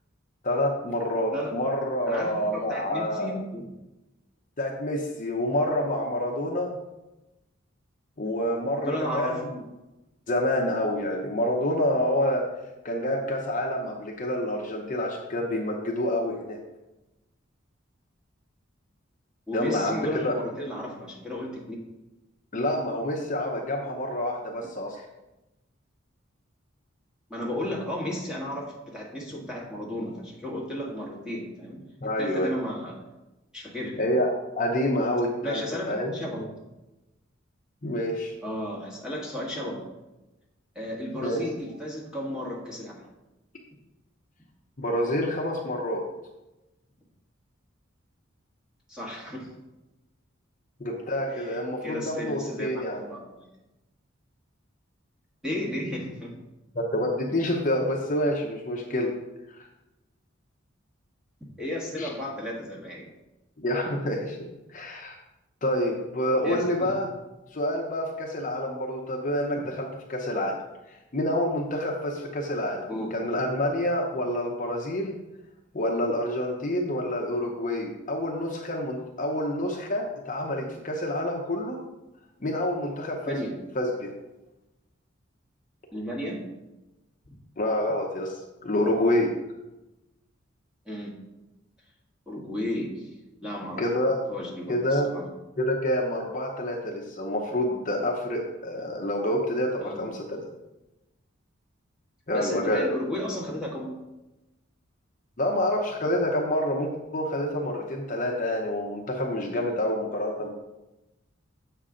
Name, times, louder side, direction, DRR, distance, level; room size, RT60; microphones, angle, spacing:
voice 1, 0.4-3.3 4.6-6.7 8.2-9.6 10.3-12.4 12.8-16.6 19.5-20.3 22.5-25.0 32.0-32.5 34.0-34.3 34.5-36.2 37.8-38.3 41.2-41.4 44.8-46.0 50.8-53.0 56.7-59.1 59.6-59.7 62.0-62.1 63.6-64.4 64.7-65.2 65.6-67.1 67.5-70.5 71.1-75.2 75.7-81.8 82.4-83.4 83.7-84.1 87.6-88.3 88.6-89.3 93.8-94.2 94.7-95.1 95.6-100.4 102.3-102.8 105.4-110.5, left 1 dB, 40° left, 0 dB, 0.8 m, -27 dB
voice 2, 2.0-3.6 8.8-9.5 19.5-21.8 27.3-33.0 33.5-34.0 35.4-36.5 38.4-39.8 40.7-43.1 48.9-49.5 51.3-51.6 51.8-53.5 55.4-56.3 57.4-57.5 61.6-63.1 66.4-66.9 72.9-73.1 83.3-83.6 85.9-86.4 87.2-87.3 90.8-91.2 92.3-93.1 93.4-93.8 94.3-95.3 99.8-100.1 102.3-103.9, left 1 dB, 5° right, -4 dB, 1.5 m, -33 dB
7.5 x 5.6 x 3.7 m, 1.0 s
head